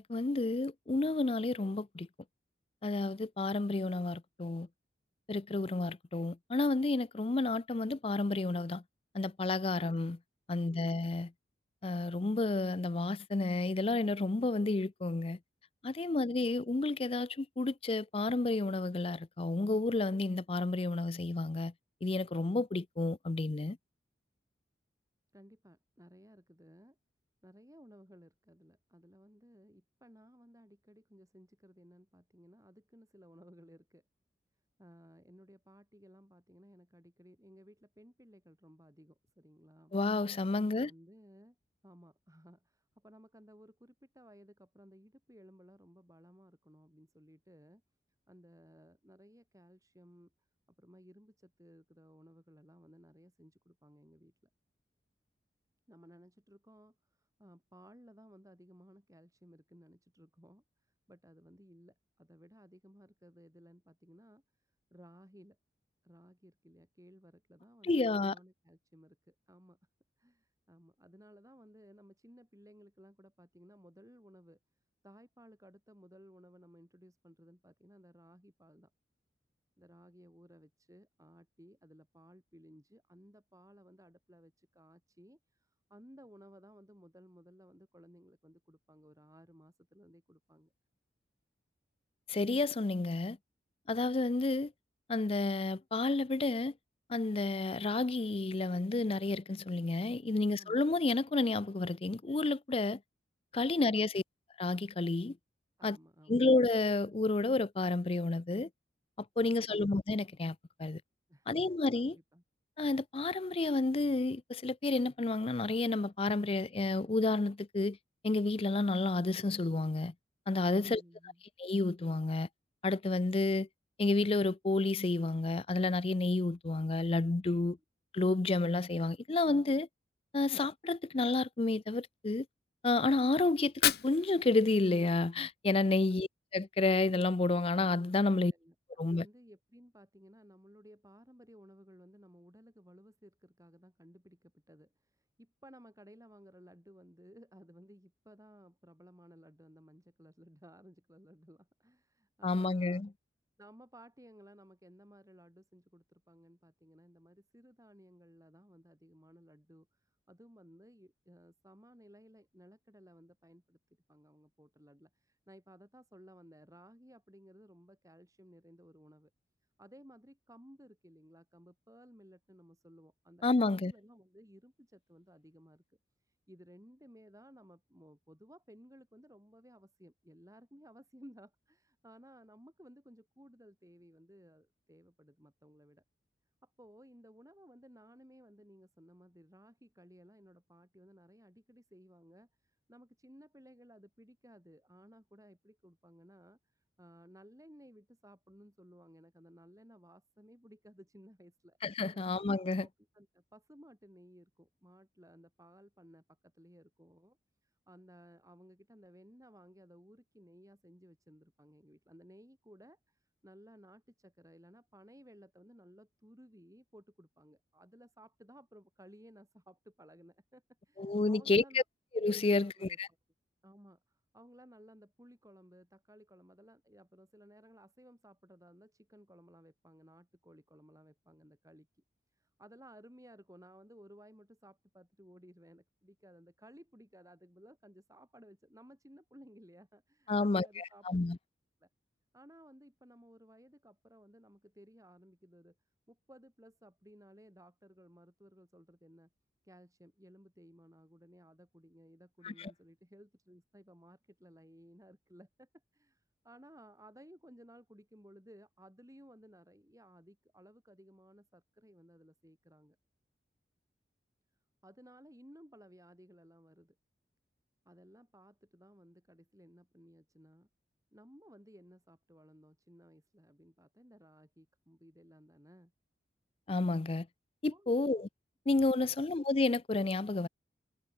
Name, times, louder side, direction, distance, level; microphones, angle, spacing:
voice 1, 0.0-2.1 2.8-4.7 5.3-8.8 9.1-10.2 10.5-11.3 11.8-15.4 15.8-21.7 22.0-23.8 39.9-40.9 67.8-68.3 92.3-93.4 93.9-94.7 95.1-96.7 97.1-103.0 103.5-104.2 104.6-105.4 105.8-106.0 106.3-108.7 109.4-111.0 111.5-112.2 112.8-118.0 118.2-120.1 120.5-121.0 121.6-122.5 122.8-123.7 124.0-127.8 128.1-129.9 130.3-132.5 132.8-136.3 136.5-138.5 139.0-139.3 152.4-153.1 173.4-173.9 201.8-202.9 221.0-221.8 222.1-223.1 240.3-241.4 252.4-252.7 276.7-277.3 277.6-278.3 278.7-280.5, left 3 dB, 30° left, 0.4 m, -30 dB
voice 2, 10.7-11.1 16.2-16.7 25.3-27.0 27.4-34.0 34.8-39.9 40.7-41.6 41.8-47.8 48.3-50.3 50.8-54.3 55.9-60.6 61.1-64.4 64.9-65.6 66.0-69.8 70.2-74.6 75.0-78.9 79.8-90.7 100.5-100.8 103.8-104.1 105.8-106.5 109.4-109.9 111.3-111.7 112.0-112.4 120.8-121.4 127.6-127.7 136.0-136.2 138.5-138.7 139.1-153.0 153.6-163.8 164.1-169.3 169.8-175.8 176.2-186.0 186.6-201.8 202.8-221.8 222.6-223.0 223.6-232.0 232.3-241.0 241.8-241.9 242.3-245.8 246.1-249.3 249.6-263.0 264.8-267.0 267.8-270.7 271.1-275.9 277.7-277.9 278.9-279.1, equal, 15° right, 6.2 m, -59 dB
Fire, 133.5-135.5, left 10 dB, 55° left, 2.1 m, -35 dB
head